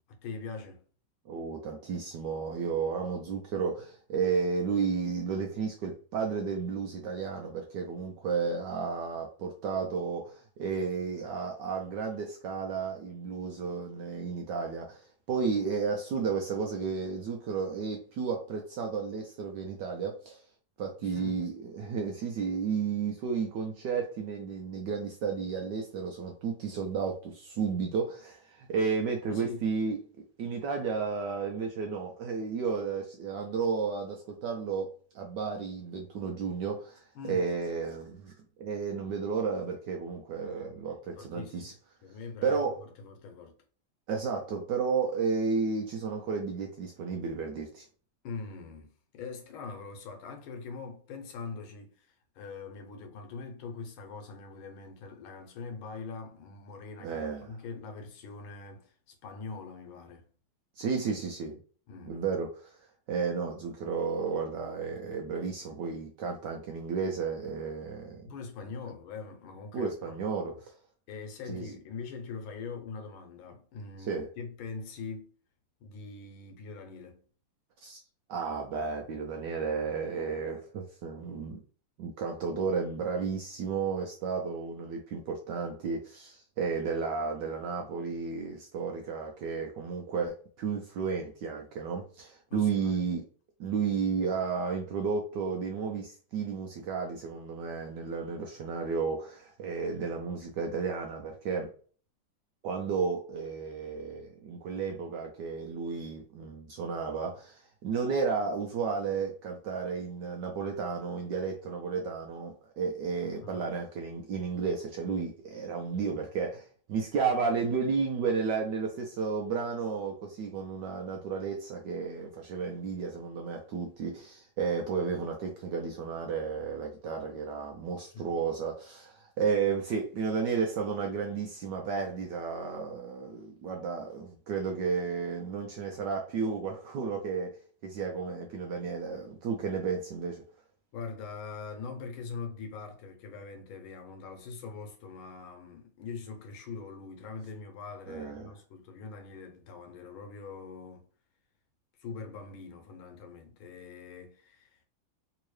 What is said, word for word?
A te piace? Oh, tantissimo, io amo Zucchero e lui lo definisco il padre del blues italiano perché comunque ha portato eh, a, a grande scala il blues in Italia. Poi è assurda questa cosa che Zucchero è più apprezzato all'estero che in Italia. Infatti, eh, sì, sì, i suoi concerti nei, nei- nei grandi stadi all'estero sono tutti sold out subito, e mentre Sì. questi in Italia invece no. Eh, Io eh, andrò ad ascoltarlo a Bari il ventuno giugno Mm, e, e non vedo l'ora perché comunque lo apprezzo fortissimo. tantissimo. Per me è veramente Però, forte, forte, forte. esatto, però eh, ci sono ancora i biglietti disponibili per dirti. Mm, è strano che l'ho so, anche perché mo pensandoci, eh, mi è venuto, quando tu mi hai detto questa cosa, mi è venuta in mente la canzone Baila Morena, che ha fatto Eh, anche la versione spagnola, mi pare. Sì, sì, sì, sì, è Mm. vero. Eh, no, Zucchero, guarda, è, è bravissimo, poi canta anche in inglese, Pure spagnolo, eh, ma pure comunque vabbè. spagnolo. E Sì, senti, sì, invece ti lo fai io una domanda. sì. Mm, che pensi di Pio Daniele? Ah, beh, Pino Daniele è un cantautore bravissimo, è stato uno dei più importanti eh, della, della Napoli storica, che comunque più influenti anche, no? Assolutamente. Lui, lui ha introdotto dei nuovi stili musicali, secondo me, nel- nello scenario eh, della musica italiana, perché quando eh, in quell'epoca che lui mh, suonava, non era usuale cantare in napoletano, in dialetto napoletano e, e parlare anche in, in inglese, cioè lui era un dio perché mischiava le due lingue nella- nello stesso brano così con una naturalezza che faceva invidia secondo me a tutti, e poi aveva una tecnica di suonare la chitarra che era mostruosa. Eh, sì, Pino Daniele è stata una grandissima perdita. Guarda, credo che non ce ne sarà più qualcuno che, che sia come Pino Daniele. Tu che ne pensi invece? Guarda, non perché sono di parte, perché ovviamente veniamo dallo stesso posto, ma mh, io ci sono cresciuto con lui tramite mio padre. Io Eh, ascolto prima Daniele da quando ero proprio super bambino, fondamentalmente.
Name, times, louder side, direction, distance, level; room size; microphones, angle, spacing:
voice 1, 0.1-0.8 21.0-21.4 29.3-29.7 37.1-37.6 41.2-41.7 42.0-43.5 48.2-60.3 61.9-62.2 68.2-70.2 70.5-70.6 71.1-75.3 75.8-77.3 92.5-93.1 113.4-113.8 128.1-128.3 140.9-151.1 152.0-154.8, left 4 dB, 75° left, 1.6 m, -43 dB
voice 2, 1.3-20.4 20.8-30.0 30.4-38.3 38.6-41.7 42.4-42.8 44.1-47.9 57.0-57.6 60.8-61.6 62.1-62.8 63.1-68.3 69.7-70.7 71.5-71.7 74.1-74.3 77.8-78.0 78.3-81.6 82.0-93.2 93.6-101.7 102.6-137.6 137.8-140.4 148.1-148.5, right 5 dB, 75° right, 1.0 m, -32 dB
3.5 x 2.9 x 3.1 m
omnidirectional pair, 2.3 m